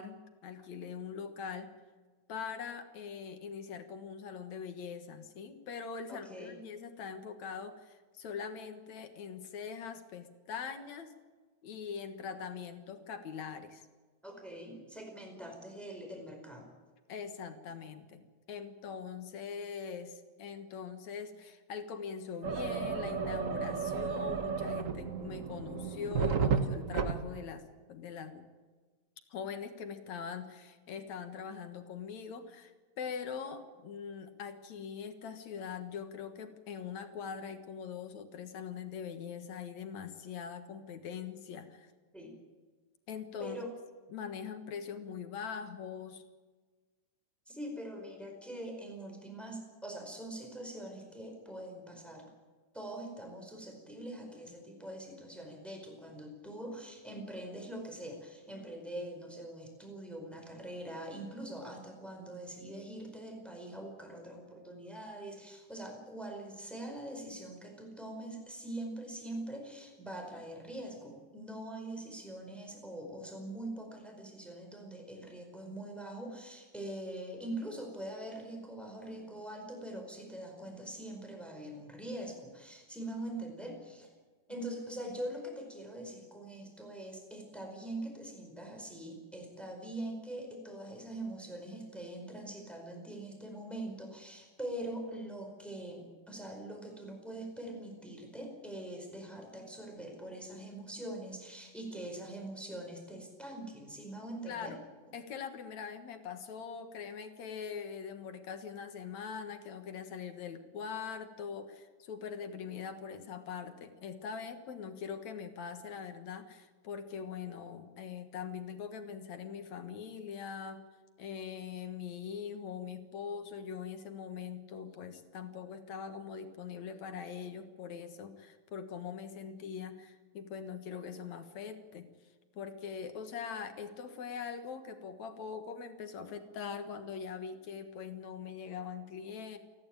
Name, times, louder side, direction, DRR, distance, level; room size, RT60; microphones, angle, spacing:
voice 1, 0.0-1.7 2.3-11.1 11.6-13.8 17.1-28.5 29.3-41.9 43.1-43.6 44.1-46.2 104.5-104.8 105.1-120.8 121.2-132.1 132.5-139.6, left 6 dB, 70° left, 8 dB, 2.8 m, -42 dB
voice 2, 6.1-6.6 14.2-16.7 42.1-42.4 43.4-43.7 47.5-52.3 52.7-84.1 84.5-104.8, right 1 dB, ahead, 2 dB, 4.8 m, -43 dB
sound 1, 22.4-27.4, right 5 dB, 65° right, 0.8 m, -33 dB
29.0 x 11.5 x 9.0 m, 1.4 s
omnidirectional pair, 3.4 m